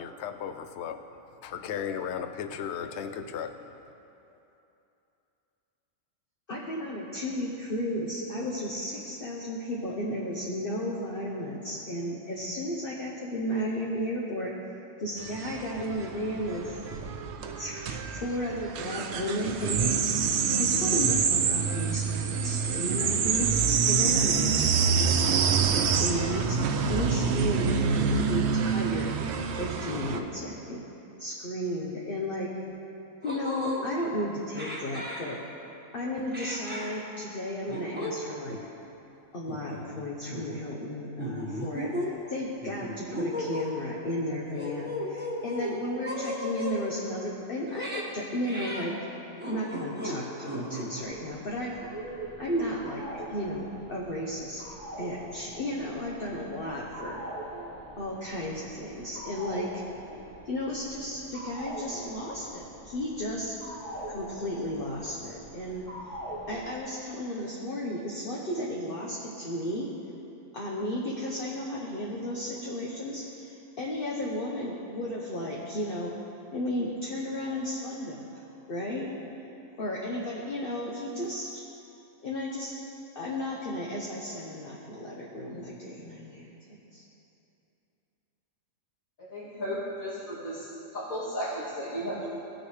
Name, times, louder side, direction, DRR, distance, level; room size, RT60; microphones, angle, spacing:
voice 1, 0.0-3.8, left 7 dB, 65° left, 9 dB, 0.8 m, -36 dB
voice 2, 6.5-14.5 15.0-16.8 17.6-19.8 20.6-23.5 23.9-26.6 26.9-29.1 29.6-30.8 31.2-32.5 33.2-35.4 35.9-38.6 39.3-48.9 49.4-51.8 52.4-54.6 55.0-57.3 58.0-59.8 60.4-63.5 64.1-65.8 66.5-69.9 70.5-76.1 76.5-79.1 79.8-81.6 82.2-82.7 83.1-86.5 86.9-87.0, left 1 dB, 45° left, -4 dB, 1.0 m, -34 dB
sound 1, 15.2-30.2, right 6 dB, 65° right, 0.8 m, -26 dB
sound 2, 32.7-32.8 33.2-33.8 34.5-35.2 36.3-36.9 37.7-38.1 38.5-38.6 39.5-40.0 40.3-40.6 41.2-42.1 42.6-43.7 44.5-45.8 46.0-46.8 47.7-48.0 48.4-48.8 49.4-50.2 50.4-51.0, left 1 dB, 10° right, 1.3 m, -35 dB
sound 3, 51.1-66.8, right 1 dB, 15° left, 2.3 m, -43 dB
voice 3, 89.3-92.3, equal, 90° left, -11 dB, 2.3 m, -34 dB
17.0 x 6.3 x 3.2 m, 2.8 s
omnidirectional pair, 1.4 m